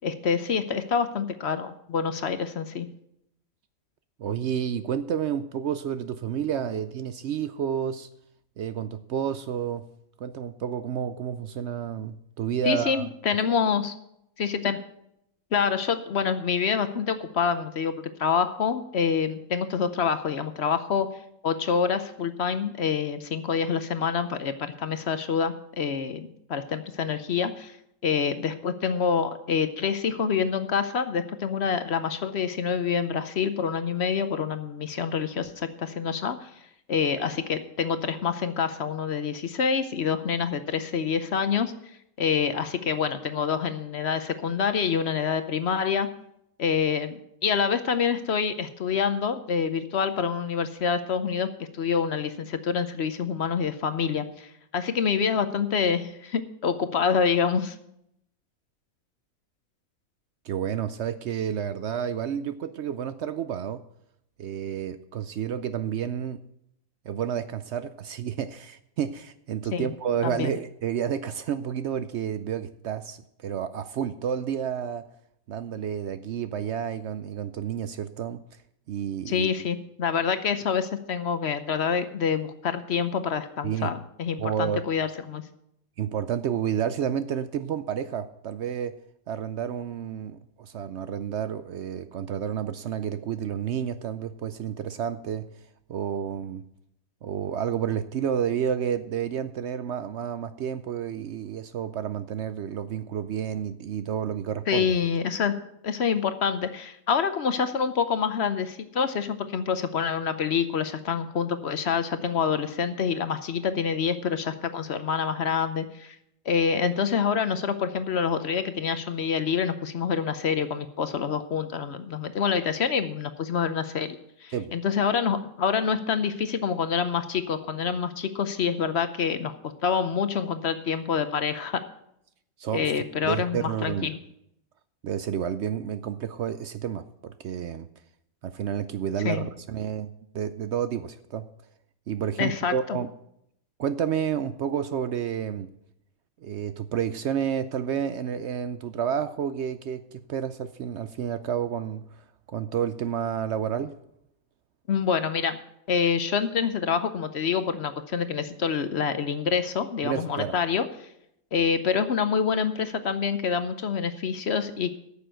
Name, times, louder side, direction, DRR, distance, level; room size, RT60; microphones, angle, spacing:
voice 1, 0.0-2.9 12.6-13.9 14.4-14.8 15.5-21.1 21.4-27.8 28.0-36.5 36.9-41.7 42.2-46.1 46.6-47.1 47.4-51.5 51.7-57.8 69.7-69.9 70.2-70.5 79.3-85.4 104.7-105.6 105.8-116.2 116.5-124.2 124.4-129.5 129.8-131.8 132.7-134.2 139.2-139.5 142.4-143.0 154.9-155.6 155.9-160.9 161.5-165.0, left 6 dB, 60° left, 10 dB, 0.9 m, -26 dB
voice 2, 4.2-8.1 8.6-9.8 10.2-13.0 60.4-63.8 64.4-66.4 67.1-75.0 75.5-78.4 78.9-79.5 83.6-83.9 84.4-84.8 86.0-89.0 89.3-95.5 95.9-96.6 97.2-104.9 124.5-124.7 132.6-134.1 135.0-137.9 138.4-141.5 142.1-143.1 143.8-145.7 146.4-153.9 160.0-160.5, right 8 dB, 65° right, 12 dB, 0.7 m, -30 dB
9.2 x 7.0 x 8.8 m, 0.77 s
omnidirectional pair, 1.5 m